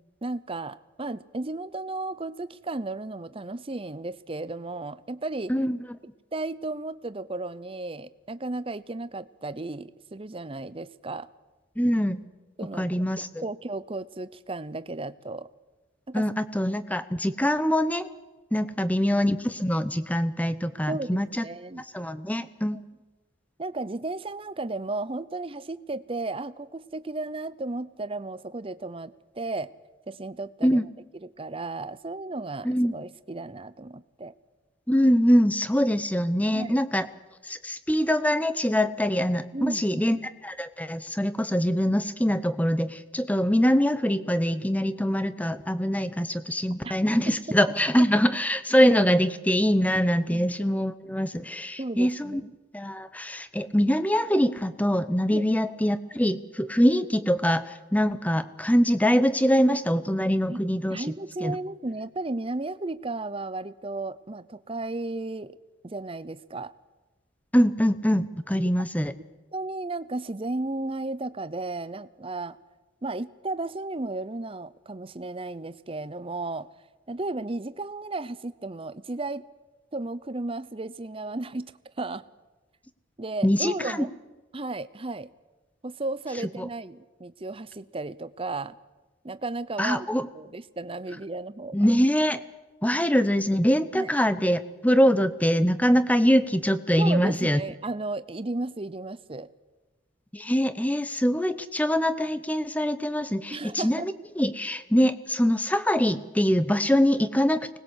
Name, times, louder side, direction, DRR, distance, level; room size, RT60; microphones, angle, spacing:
voice 1, 0.2-5.5 6.3-11.3 12.6-15.5 16.1-16.3 20.9-21.8 22.7-22.8 23.6-29.7 30.1-30.8 31.2-34.3 36.5-36.8 39.5-40.2 46.8-46.9 47.3-47.4 50.3-50.5 51.8-52.5 55.3-55.5 60.5-60.6 60.9-65.6 65.8-66.7 68.5-68.6 69.5-72.6 73.0-76.7 77.1-79.4 79.9-81.7 82.0-82.3 83.2-84.1 84.5-85.3 85.8-88.8 89.2-90.1 90.3-91.8 93.9-94.1 97.0-99.5 103.5-104.1, right 2 dB, 30° right, 15 dB, 0.7 m, -34 dB
voice 2, 11.8-12.2 12.8-13.4 16.1-18.1 18.5-21.5 21.9-22.8 30.6-30.8 32.6-33.0 34.9-37.1 37.4-52.4 52.7-61.0 61.4-61.6 67.5-69.1 83.4-84.1 86.6-86.7 89.8-90.3 91.7-92.4 92.8-97.6 100.3-107.8, equal, 10° left, 13 dB, 0.9 m, -24 dB
25.0 x 20.0 x 8.2 m, 1.2 s
head